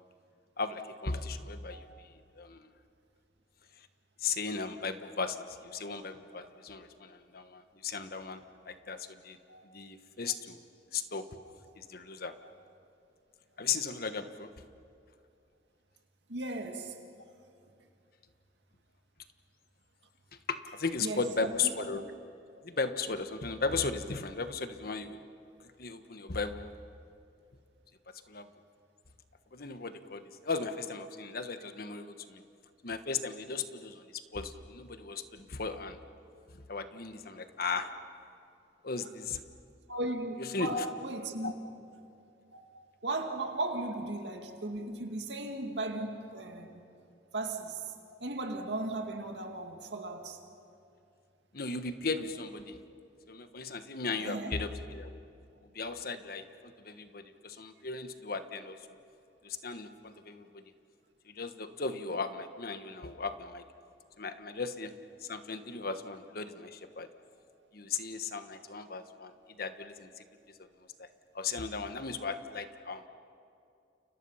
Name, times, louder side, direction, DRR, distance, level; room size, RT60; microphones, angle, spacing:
voice 1, 0.6-2.7 4.2-9.4 9.7-10.6 10.9-11.2 11.8-12.3 13.6-14.5 20.5-22.1 22.6-25.2 25.8-26.7 28.3-28.5 29.5-32.4 32.8-36.0 36.7-37.9 38.8-39.4 40.4-40.9 41.4-41.5 51.5-52.8 53.3-55.2 55.7-58.8 59.4-60.6 61.3-63.6 64.2-64.9 65.2-67.1 67.7-70.1 71.0-71.1 71.3-73.1, left 4 dB, 55° left, 8 dB, 1.3 m, -36 dB
voice 2, 16.3-16.9 21.0-21.7 39.9-41.5 42.5-42.6 43.0-46.8 47.3-47.9 48.2-50.4 54.2-54.6, right 2 dB, 80° right, 4 dB, 2.3 m, -37 dB
30.0 x 29.5 x 5.7 m, 2.5 s
head